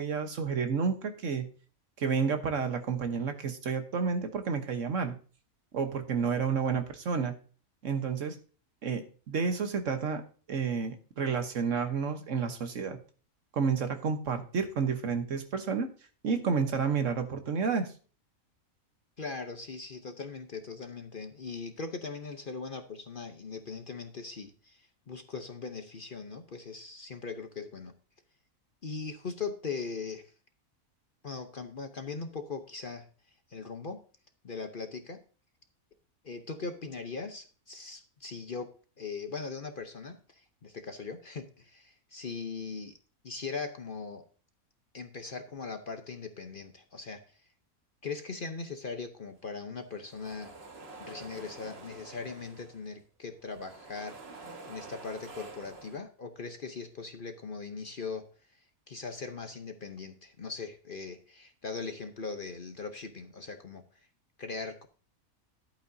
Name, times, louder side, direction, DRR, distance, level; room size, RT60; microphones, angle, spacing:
voice 1, 0.0-1.5 2.0-5.1 5.7-7.3 7.8-8.4 8.8-10.2 10.5-13.0 13.5-15.9 16.2-17.9, right 5 dB, 60° right, 7 dB, 1.4 m, -30 dB
voice 2, 19.2-27.9 28.8-30.3 31.2-33.1 33.5-34.0 34.4-35.2 36.2-38.7 39.0-43.0 43.2-44.2 44.9-47.4 48.0-50.5 51.0-54.2 54.7-58.3 58.9-63.8 64.4-64.9, left 4 dB, 45° left, 7 dB, 0.9 m, -40 dB
sound 1, 49.8-53.0 53.3-56.0, right 3 dB, 45° right, 1.5 m, -48 dB
11.5 x 8.8 x 2.7 m, 0.38 s
omnidirectional pair, 1.5 m